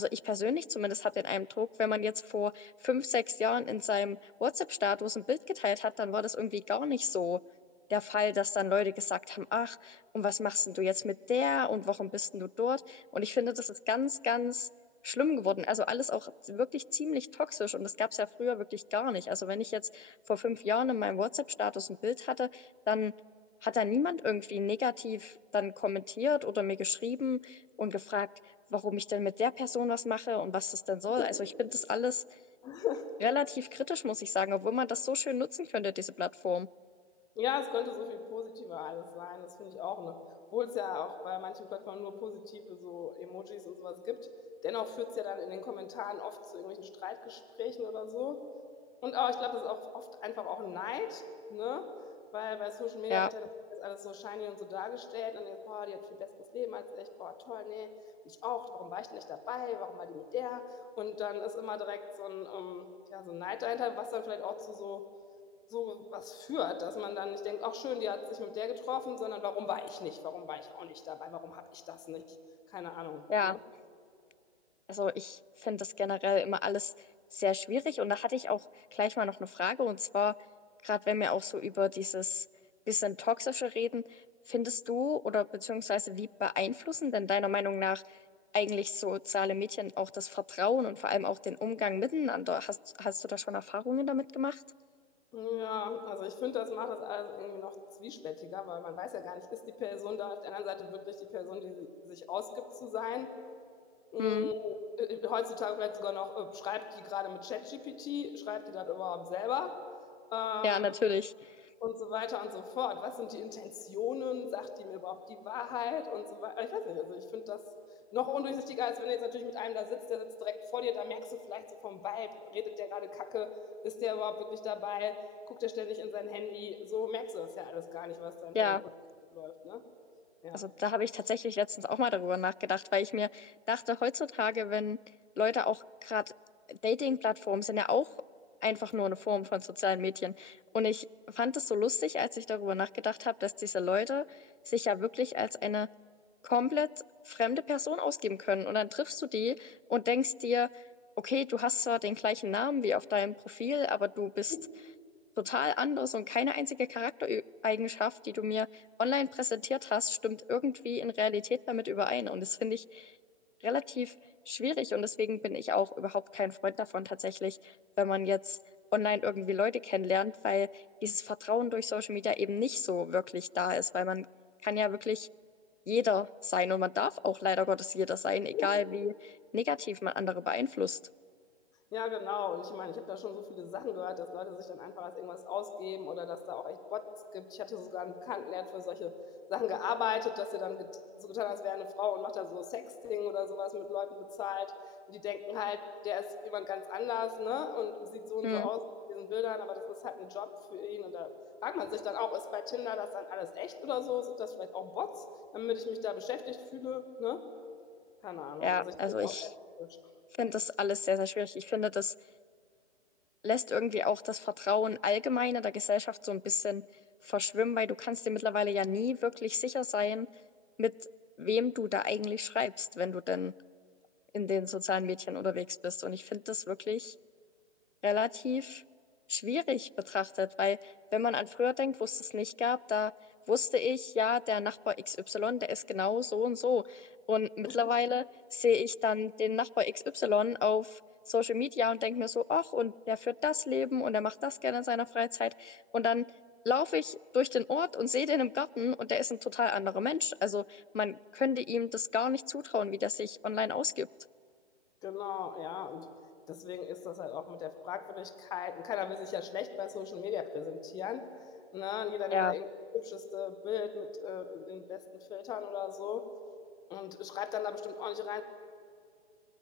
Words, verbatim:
Also, ich persönlich zumindest habe den Eindruck, wenn man jetzt vor fünf, sechs Jahren in seinem WhatsApp-Status 'n Bild geteilt hat, dann war das irgendwie gar nicht so der Fall, dass dann Leute gesagt haben: „Ach, und was machst 'n du jetzt mit der und warum bist 'n du dort?“ Und ich finde, das ist ganz, ganz schlimm geworden. Also, alles auch wirklich ziemlich toxisch und das gab's ja früher wirklich gar nicht. Also, wenn ich jetzt vor fünf Jahren in meinem WhatsApp-Status 'n Bild hatte, dann hat da niemand irgendwie negativ dann kommentiert oder mir geschrieben und gefragt, warum ich denn mit der Person was mache und was das denn soll. Also, ich finde das alles relativ kritisch, muss ich sagen, obwohl man das so schön nutzen könnte, diese Plattform. Ja, es könnte so viel positiver alles sein, das finde ich auch, ne? Obwohl's ja auch bei manchen Plattformen nur positive so Emojis und so was gibt. Dennoch führt's ja dann in den Kommentaren oft zu irgendwelchen Streitgesprächen oder so. Und auch ich glaube, das ist auch oft einfach auch Neid, ne? Weil bei Social Media wird Ja. ja das alles so shiny und so dargestellt und jetzt: „Boah, die hat viel besseres Leben als ich. Boah, toll, ne, ich auch. Warum war ich denn nicht dabei? Warum war die mit der?“ Und dann ist immer direkt so 'n, ähm ja, so 'n Neid dahinter, was dann vielleicht auch zu so so was führt, dass man dann nicht denkt: „Ach schön, die hat sich mit der getroffen“, sondern: „Warum war ich nicht? Warum war ich auch nicht dabei? Warum habe ich das nicht?“ Keine Ahnung, Ja. ne? Also, ich finde das generell immer alles sehr schwierig und da hatte ich auch gleich mal noch 'ne Frage und zwar, grad wenn wir auch so über dieses bisschen Toxische reden, findest du oder beziehungsweise wie beeinflussen denn deiner Meinung nach eigentlich soziale Medien auch das Vertrauen und vor allem auch den Umgang miteinander? Hast hast du da schon Erfahrungen damit gemacht? Ja, also, ich finde, das macht das alles irgendwie noch zwiespältiger, weil man weiß ja gar nicht, ist die Person da auf der anderen Seite wirklich die Person, die si sich ausgibt zu sein? Mhm. Hm, äh, heutzutage vielleicht sogar noch, äh, schreibt die grade mit ChatGPT? Schreibt die das überhaupt selber? Ja, Ähm, natürlich. und so weiter und so fort. Was sind die Intentionen? Sagt die mir überhaupt die Wahrheit und so wei ich weiß nicht, also, ich finde das noch undurchsichtiger, als wenn du jetzt natürlich mit einem da sitzt, der sitzt direkt vor dir, da merkst du vielleicht so vom Vibe, redet der grade Kacke? Ist der überhaupt wirklich dabei? Guckt der ständig in sein Handy? So merkst du das ja alles gar nicht, was da im Ja. Hintergrund läuft, ne? Ja. Also, da habe ich tatsächlich letztens auch mal darüber nachgedacht, weil ich mir dachte, heutzutage, wenn Leute auch grad Dating-Plattformen sind ja auch einfach nur 'ne Form von sozialen Medien. Und ich fand es so lustig, als ich darüber nachgedacht habe, dass diese Leute sich ja wirklich als eine komplett fremde Person ausgeben können. Und dann triffst du die und denkst dir: „Okay, du hast zwar den gleichen Namen wie auf deinem Profil, aber du bist total anders und keine einzige Charakterö Eigenschaft, die du mir online präsentiert hast, stimmt irgendwie in Realität damit überein.“ Und das finde ich relativ schwierig und deswegen bin ich auch überhaupt kein Freund davon tatsächlich, wenn man jetzt online irgendwie Leute kennenlernt, weil dieses Vertrauen durch Social Media eben nicht so wirklich da ist, weil man kann ja wirklich jeder sein und man darf auch leider Gottes jeder sein, egal wie negativ man andere beeinflusst. Ja, genau. Und ich meine, ich habe da schon so viele Sachen gehört, dass Leute sich dann einfach als irgendwas ausgeben oder dass da auch echt Bots gibt. Ich hatte sogar 'n Bekannten, der hat für solche Sachen gearbeitet, dass er dann get so getan hat, als wäre er 'ne Frau und macht da so Sexting oder so was mit Leuten bezahlt. Und die denken halt, der ist jemand ganz anders, ne, und sieht so und so Mhm. aus auf diesen Bildern, aber das ist halt 'n Job für ihn. Und da fragt man sich dann auch: „Ist bei Tinder das dann alles echt oder so? Sind das vielleicht auch Bots, damit ich mich da beschäftigt fühle“, ne? Keine Ahnung. Ja, Also, ich finde also, es auch ich echt komisch. finde das alles sehr, sehr schwierig. Ich finde, das lässt irgendwie auch das Vertrauen allgemein in der Gesellschaft so 'n bisschen verschwimmen, weil du kannst dir mittlerweile ja nie wirklich sicher sein, mit wem du da eigentlich schreibst, wenn du denn in den sozialen Medien unterwegs bist. Und ich finde das wirklich relativ schwierig betrachtet, weil wenn man an früher denkt, wo's das nicht gab, da wusste ich, ja, der Nachbar X Y, der ist genau so und so. Und mittlerweile sehe ich dann den Nachbar X Y auf Social Media und denke mir so: „Ach, und der führt das Leben und der macht das gerne in seiner Freizeit.“ Und dann laufe ich durch den Ort und sehe den im Garten und der ist 'n total anderer Mensch. Also, man könnte ihm das gar nicht zutrauen, wie der sich online ausgibt. Genau, ja, und deswegen ist das halt auch mit der Fragwürdigkeit und keiner will sich ja schlecht bei Social Media präsentieren, ne? Jeder nimmt da Ja. irgendwie das hübscheste Bild mit, äh, den besten Filtern oder so und schreibt dann da bestimmt auch nicht rein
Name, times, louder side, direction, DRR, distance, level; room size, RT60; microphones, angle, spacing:
voice 1, 0.0-7.4 7.9-14.7 15.0-23.1 23.6-28.3 28.7-32.2 33.2-36.7 53.1-53.3 73.3-73.6 74.9-76.9 77.3-78.6 78.9-80.3 80.8-82.4 82.9-84.2 84.5-88.0 88.5-94.6 104.2-104.5 110.6-111.3 128.5-128.8 130.5-135.0 135.4-136.2 136.7-138.1 138.6-144.4 144.7-145.9 146.4-146.9 147.3-150.8 151.2-154.5 155.4-163.1 163.6-164.1 164.5-168.6 168.9-174.3 174.6-175.3 175.9-181.0 198.4-198.7 208.6-209.5 210.4-212.1 213.4-216.9 217.2-220.3 220.8-220.9 221.4-223.5 224.3-227.1 228.0-228.8 229.3-233.1 233.5-238.3 238.5-241.0 241.3-246.3 246.6-254.1 262.3-262.5, left 6 dB, 85° left, 24 dB, 0.7 m, -31 dB
voice 2, 32.6-33.1 37.4-40.2 40.5-44.3 44.6-48.4 49.0-51.2 51.5-51.9 52.3-57.9 58.2-65.0 65.7-72.2 72.7-73.6 95.3-103.4 104.1-109.8 110.3-110.9 111.8-117.6 118.1-123.5 123.8-128.8 129.3-129.8 130.4-130.6 154.5-154.6 178.5-178.7 181.9-187.0 187.3-189.1 189.5-190.9 191.2-194.7 195.1-198.8 199.1-201.3 201.6-205.2 205.5-207.4 208.2-209.5 209.8-210.0 237.6-237.7 255.0-256.1 256.5-261.3 261.7-266.2 266.9-268.4, left 9 dB, 10° left, 11 dB, 1.2 m, -37 dB
26.5 x 23.0 x 9.3 m, 2.2 s
figure-of-eight pair, 135°, 35 cm